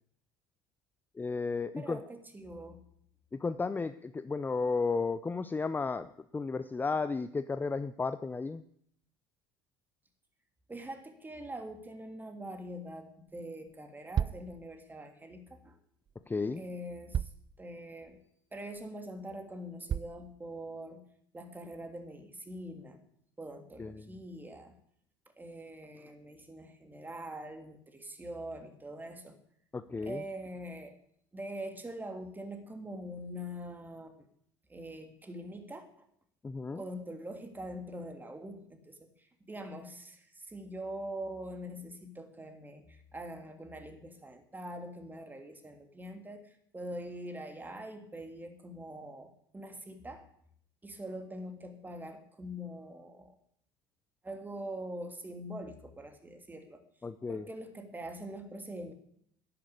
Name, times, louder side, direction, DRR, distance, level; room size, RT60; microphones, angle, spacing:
voice 1, 1.1-2.1 3.3-8.6 16.3-16.6 23.8-24.1 29.7-30.2 36.4-36.8 57.0-57.5, left 4 dB, 15° left, 13 dB, 0.6 m, -33 dB
voice 2, 1.8-2.8 10.7-15.8 16.6-17.3 17.6-18.2 18.5-21.0 21.3-23.0 23.4-24.8 25.4-29.4 30.0-31.0 31.3-34.3 34.7-36.1 36.7-50.3 50.8-53.3 54.2-56.8 57.3-58.9, right 1 dB, 15° right, 5 dB, 2.8 m, -43 dB
sound 1, 13.7-13.8 14.1-14.5 16.1-16.2 17.1-17.5 18.1-18.2 18.8-18.9 19.9-20.2, right 9 dB, 35° right, 0.5 m, -33 dB
11.0 x 10.5 x 8.3 m, 0.69 s
hypercardioid pair, 70°, 12 cm